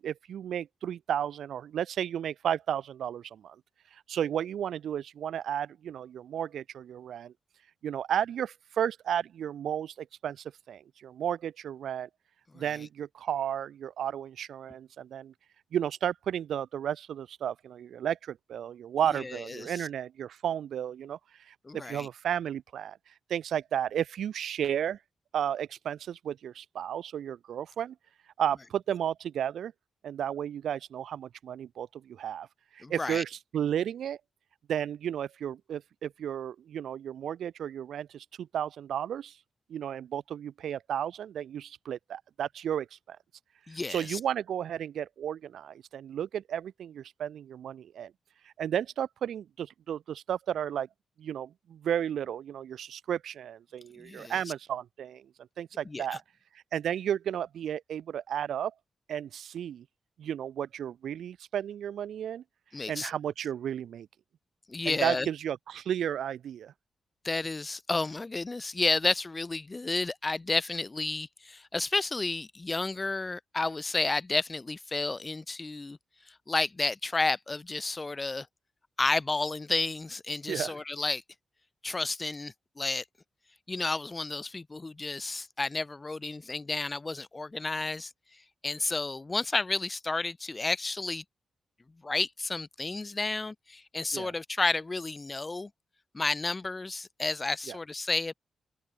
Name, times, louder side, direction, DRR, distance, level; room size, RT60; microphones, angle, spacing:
voice 1, 0.0-3.6 3.9-7.3 7.8-12.1 12.6-15.3 15.7-21.2 21.5-23.0 23.3-25.0 25.3-28.0 28.4-29.7 30.0-32.5 32.7-34.2 34.7-39.4 39.7-43.2 43.9-48.1 48.6-50.9 51.2-55.3 55.6-56.2 56.7-58.7 59.1-59.9 60.2-62.4 62.9-64.1 64.9-66.7 80.5-80.7 94.1-94.3 97.7-97.8, right 9 dB, 80° right, 1.7 m, -33 dB
voice 2, 19.2-19.9 21.6-22.1 32.8-33.2 43.7-44.2 54.0-54.3 55.8-56.0 62.7-63.1 64.7-65.3 67.2-76.0 76.3-78.5 79.0-81.2 81.8-83.0 83.7-88.1 88.6-91.2 92.0-95.7 96.1-98.3, left 3 dB, 25° left, 1.0 m, -31 dB
open air
cardioid pair, 105°, 0 cm